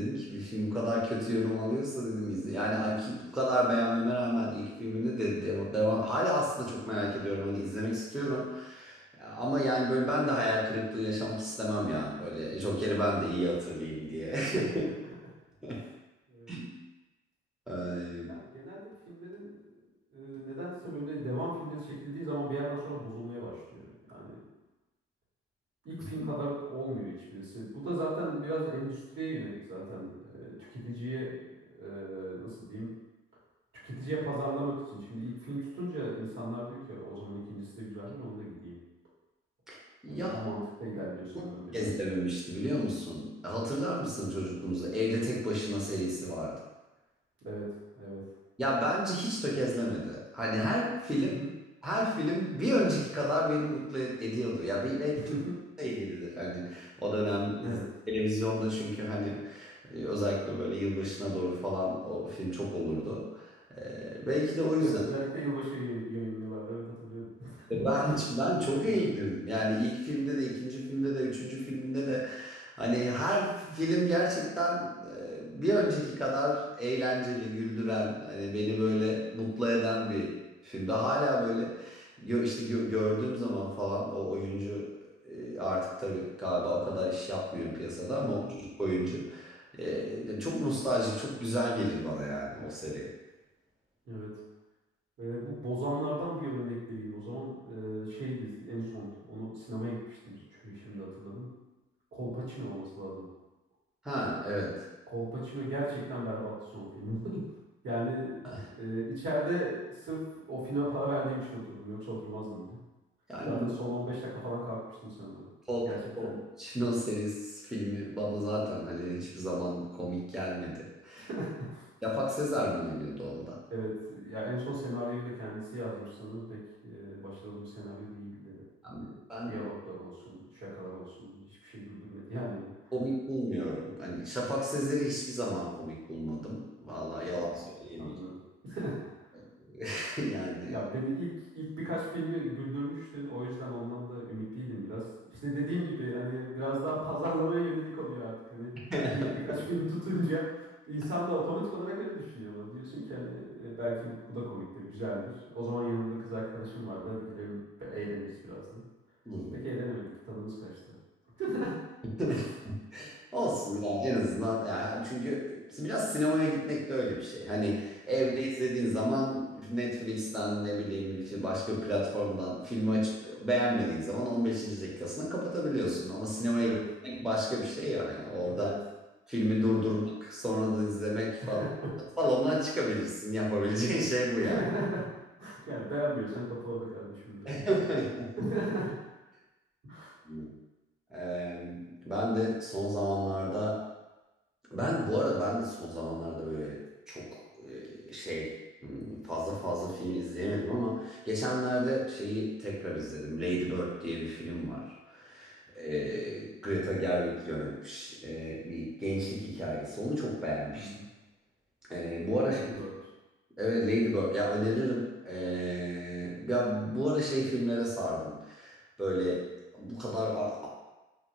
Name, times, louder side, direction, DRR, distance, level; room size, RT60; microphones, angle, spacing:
voice 1, 0.0-14.8 15.6-15.8 16.5-16.7 17.7-18.3 26.2-26.3 39.7-39.8 40.0-40.4 41.7-46.5 48.6-51.4 51.8-55.2 55.8-57.8 58.1-65.0 67.7-80.3 80.6-84.9 85.2-93.1 104.0-104.8 108.4-108.6 113.3-113.7 115.7-115.9 116.2-120.8 121.0-121.3 122.0-123.6 128.8-129.6 132.9-138.2 139.7-140.8 148.9-149.3 159.3-159.6 162.2-176.7 177.0-178.7 179.3-181.6 182.2-184.6 187.4-188.3 190.2-190.5 191.1-193.8 194.7-196.8 197.1-198.5 198.8-210.9 211.9-212.8 213.6-219.5 219.7-220.7, equal, 5° right, -6 dB, 0.8 m, -32 dB
voice 2, 18.2-19.6 20.1-24.3 25.8-31.3 31.8-32.9 33.8-38.8 40.1-41.8 47.4-47.6 48.0-48.2 51.3-51.5 55.1-55.5 57.6-57.8 64.8-67.9 68.8-69.2 88.2-88.5 94.0-94.3 95.2-101.5 102.1-103.2 105.1-107.4 107.8-110.2 110.5-112.8 113.4-115.5 115.8-116.4 121.1-121.8 123.7-128.6 128.9-129.1 129.5-132.7 138.0-139.0 140.7-145.0 145.3-148.7 149.1-158.8 159.5-160.8 161.4-161.8 162.2-162.4 176.6-176.8 178.4-178.8 181.4-181.7 184.4-185.0 185.4-187.6 188.4-188.9 189.8-190.1 210.7-211.0 212.4-212.9, right 1 dB, 70° right, -8 dB, 1.4 m, -36 dB
2.6 x 2.5 x 3.0 m, 1.0 s
cardioid pair, 90°, 20 cm